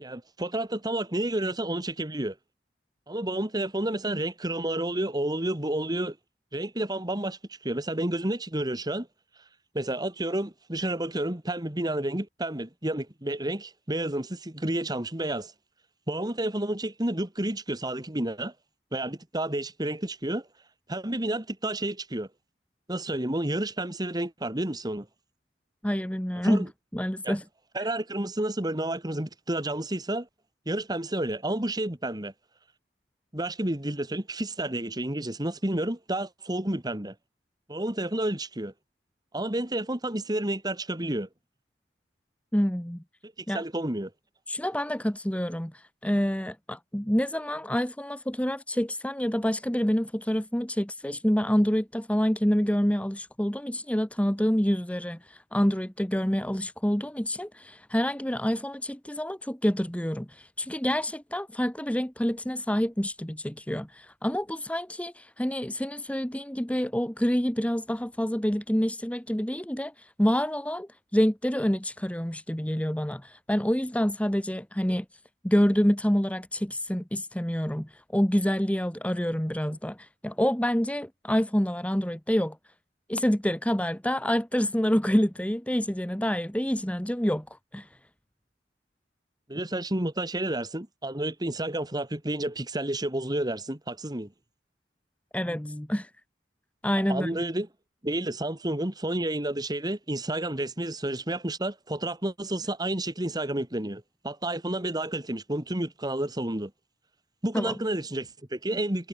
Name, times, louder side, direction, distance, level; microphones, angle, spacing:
voice 1, 0.0-2.4 3.1-6.2 6.5-9.1 9.7-15.5 16.1-18.5 18.9-20.5 20.9-22.3 22.9-25.1 26.4-26.7 27.2-27.4 27.7-30.3 30.7-32.3 33.3-37.1 37.7-38.7 39.3-41.3 43.2-44.1 89.5-94.3 97.0-97.7 98.0-106.7 107.4-109.1, right 1 dB, 20° right, 2.2 m, -30 dB
voice 2, 25.8-26.7 26.9-27.4 42.5-43.0 43.5-43.6 44.5-75.0 75.4-82.6 83.1-87.5 87.7-88.0 95.3-96.1 96.8-97.3 107.5-107.7, equal, 5° left, 1.4 m, -27 dB
head